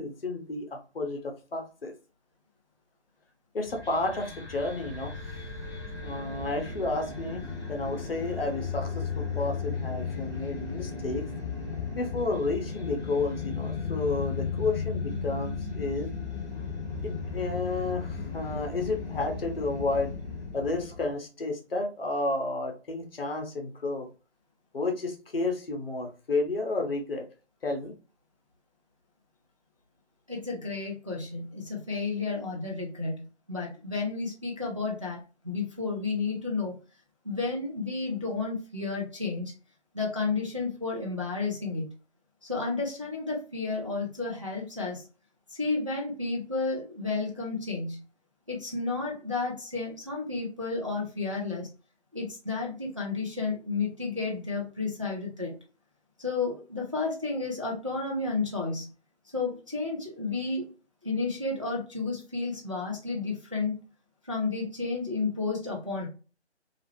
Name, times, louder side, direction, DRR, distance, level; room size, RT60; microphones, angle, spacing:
voice 1, 0.0-1.9 3.5-5.1 6.0-7.4 7.7-11.3 11.9-16.1 17.0-20.1 20.5-24.1 24.7-27.3 27.6-27.9, left 2 dB, 55° left, 3 dB, 0.7 m, -31 dB
sound 1, 3.6-21.1, left 5 dB, 5° right, 0.8 m, -35 dB
voice 2, 30.3-35.2 35.4-36.8 37.2-39.5 39.9-41.9 42.4-45.0 45.5-48.0 48.5-51.7 52.1-55.6 56.2-58.9 59.3-60.7 61.0-63.8 64.2-66.1, left 3 dB, 30° right, -2 dB, 0.4 m, -32 dB
2.4 x 2.1 x 3.0 m, 0.34 s
figure-of-eight pair, 150°, 35 cm